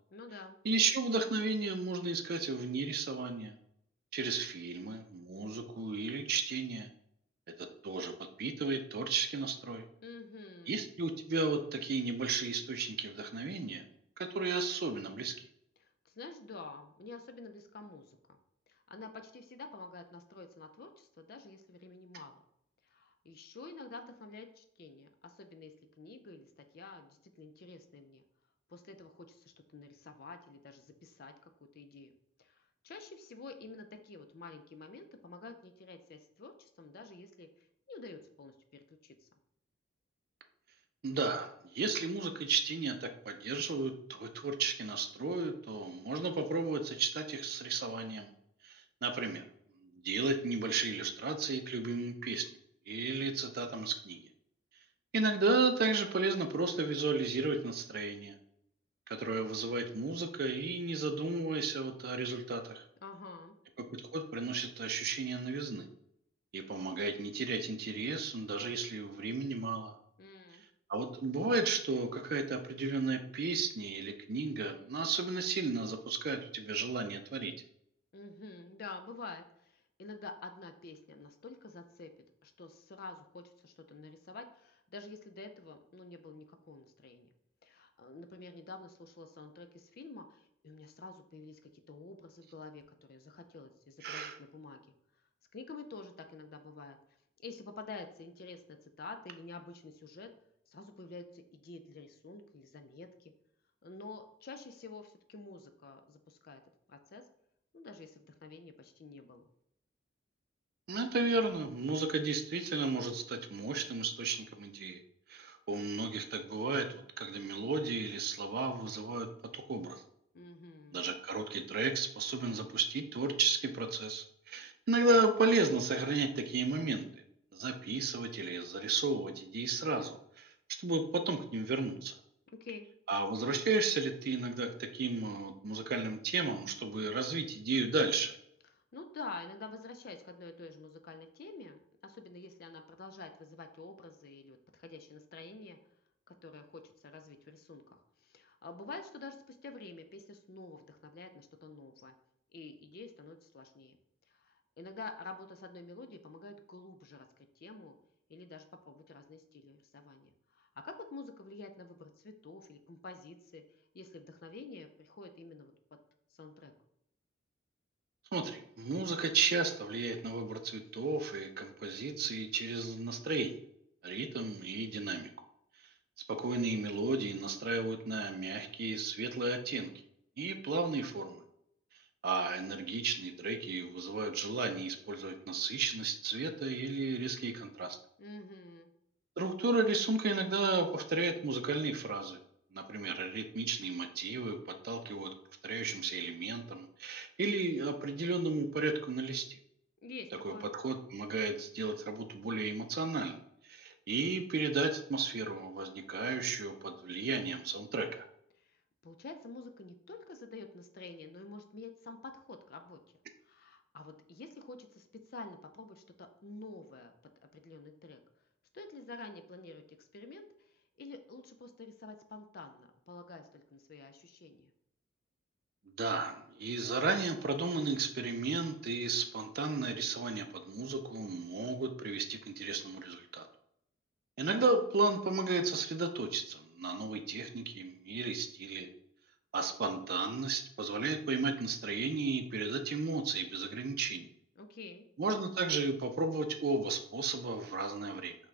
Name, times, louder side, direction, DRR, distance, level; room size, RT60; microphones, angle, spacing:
voice 1, 0.1-0.6 10.0-10.8 15.8-18.4 18.7-22.4 22.9-26.5 26.7-28.2 28.7-32.1 32.4-37.5 37.9-39.1 63.0-63.5 70.2-70.6 78.1-82.1 82.4-87.3 87.6-94.8 95.5-97.0 97.4-100.3 100.7-103.3 103.8-106.6 106.9-107.2 107.7-109.4 120.3-121.0 132.6-132.9 138.9-145.8 146.3-152.1 152.5-154.0 154.3-157.3 157.6-157.9 158.3-163.6 163.9-165.7 166.3-166.7 188.2-188.9 200.0-200.7 208.7-208.8 209.0-213.0 213.4-217.1 217.5-218.2 218.7-220.5 221.0-224.7 244.6-245.0, left 3 dB, 55° left, 8 dB, 0.5 m, -49 dB
voice 2, 0.6-3.5 4.1-6.9 7.6-9.8 10.7-13.9 14.2-15.5 41.0-41.5 41.7-48.3 48.6-49.4 50.0-52.5 52.9-54.3 55.1-58.4 59.1-62.8 63.9-65.9 66.5-69.9 70.9-77.5 94.0-94.4 110.9-115.0 115.3-119.3 119.5-120.0 120.9-127.2 127.5-130.5 130.8-132.1 133.1-138.3 168.3-173.6 174.0-175.3 176.3-179.9 180.4-181.4 182.2-188.0 189.4-192.4 192.7-195.3 195.6-199.6 200.4-203.4 203.7-208.3 226.0-233.5 234.4-238.9 239.5-244.3 245.2-248.3, right 3 dB, 55° right, 8 dB, 0.5 m, -34 dB
5.9 x 2.2 x 3.3 m, 0.72 s
head